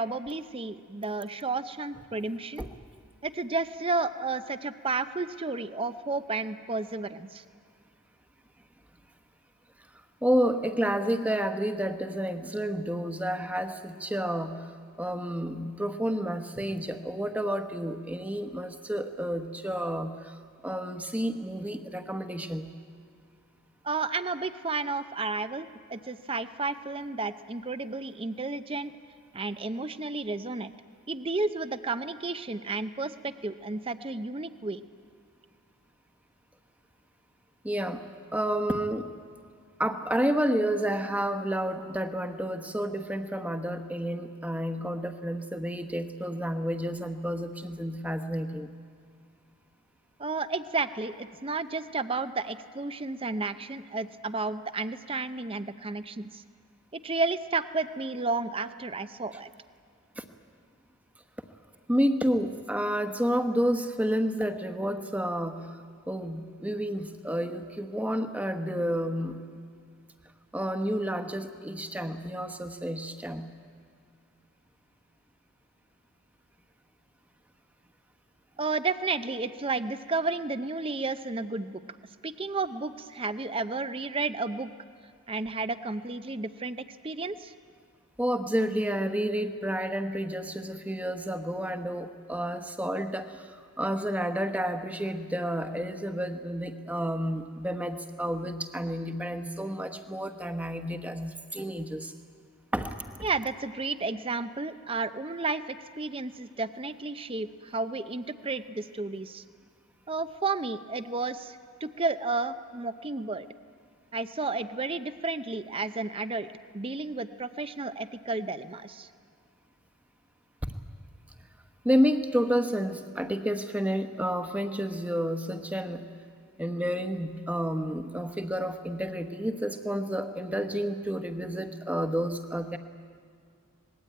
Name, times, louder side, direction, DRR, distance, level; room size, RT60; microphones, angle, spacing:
voice 1, 0.0-2.7 3.2-7.4 23.8-28.9 29.3-30.7 31.1-34.8 50.2-56.4 56.9-59.5 78.6-81.8 82.2-84.7 85.3-87.5 103.2-109.4 110.1-113.5 114.1-116.5 116.7-119.1, right 3 dB, 25° right, 12 dB, 0.6 m, -32 dB
voice 2, 10.2-14.7 15.0-20.4 20.6-22.7 37.6-38.0 38.3-39.1 39.8-48.7 60.2-60.3 61.9-65.8 66.1-69.4 70.5-73.5 88.2-102.1 102.7-103.3 121.8-126.0 126.6-132.8, equal, 5° right, 7 dB, 1.1 m, -30 dB
25.0 x 20.5 x 9.2 m, 2.2 s
head